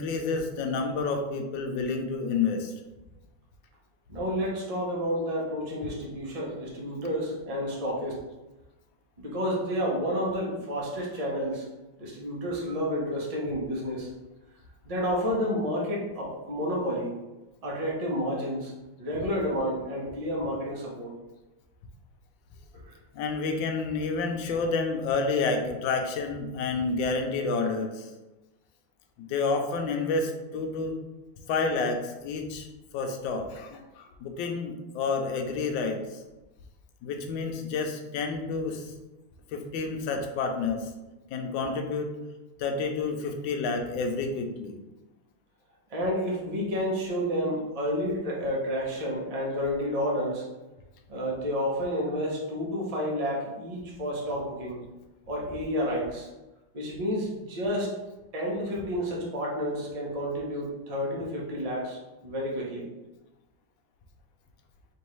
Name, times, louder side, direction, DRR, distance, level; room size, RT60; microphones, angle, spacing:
voice 1, 0.0-2.7 23.1-28.1 29.2-31.0 31.5-32.7 32.9-36.2 37.0-38.9 39.5-40.9 41.3-42.1 42.6-44.8, left 4 dB, 75° left, 4 dB, 1.3 m, -29 dB
voice 2, 4.1-8.2 9.2-11.6 12.0-14.1 14.8-17.1 17.6-18.7 19.0-21.1 22.8-22.9 45.9-50.5 51.1-54.8 55.3-56.3 56.7-57.9 58.3-62.9, equal, 60° right, -4 dB, 0.3 m, -30 dB
4.4 x 3.1 x 3.1 m, 1.0 s
omnidirectional pair, 2.2 m